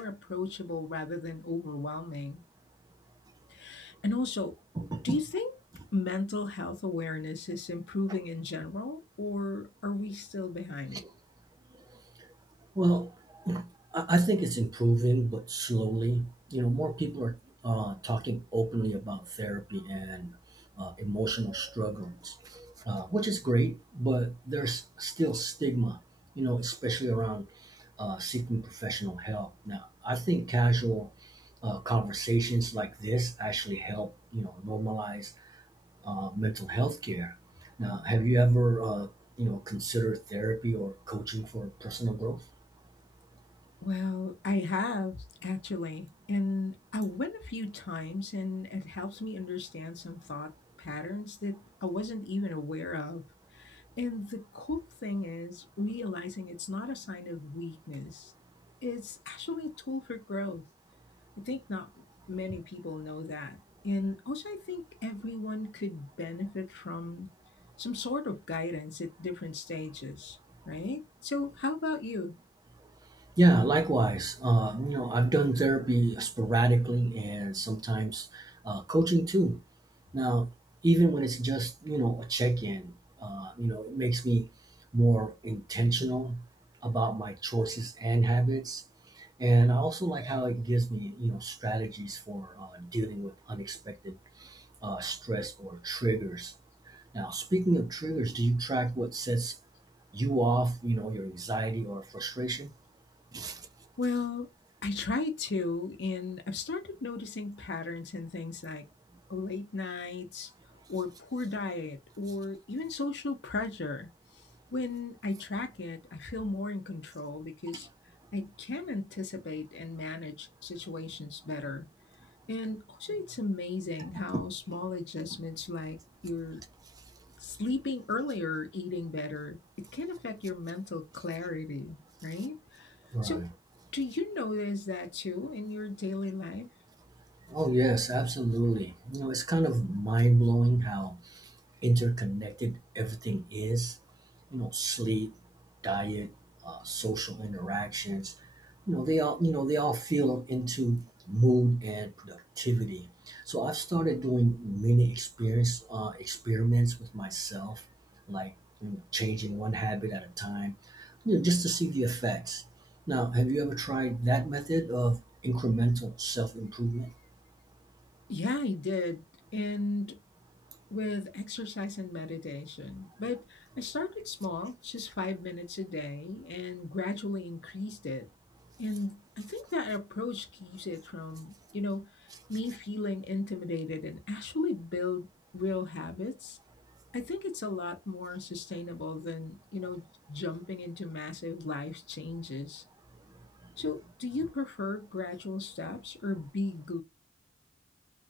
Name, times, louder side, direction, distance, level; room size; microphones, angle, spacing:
voice 1, 0.0-2.4 3.5-4.5 5.0-5.5 5.9-11.0 37.9-38.1 43.8-50.5 50.8-53.2 53.5-58.3 58.8-60.6 61.4-63.6 63.8-67.3 67.8-70.4 70.7-72.3 104.0-104.5 104.8-108.9 109.3-110.5 110.9-114.1 114.7-117.9 118.3-121.9 122.5-126.0 126.2-126.6 127.4-132.9 133.2-133.4 133.9-136.7 168.3-169.2 169.5-170.2 170.9-178.3 178.8-185.3 185.5-186.6 187.1-190.0 190.3-192.8 193.8-197.0, left 3 dB, 75° left, 0.7 m, -35 dB
voice 2, 4.8-5.2 10.9-11.1 12.8-13.1 13.4-13.7 13.9-17.4 17.6-20.3 20.8-26.0 26.4-27.5 28.0-31.1 31.6-35.3 36.0-37.3 37.8-39.1 39.4-42.4 73.4-79.6 80.1-80.5 80.8-82.9 83.2-84.5 84.9-86.4 86.8-88.8 89.4-94.1 94.4-94.5 94.8-96.5 97.1-99.5 100.1-102.7 103.3-103.6 124.3-124.5 133.1-133.5 137.5-141.2 141.8-144.0 144.5-145.3 145.8-146.3 146.6-148.3 148.9-157.8 158.3-158.5 158.8-162.6 163.1-167.1, right 2 dB, 20° right, 0.4 m, -29 dB
3.0 x 2.3 x 2.7 m
head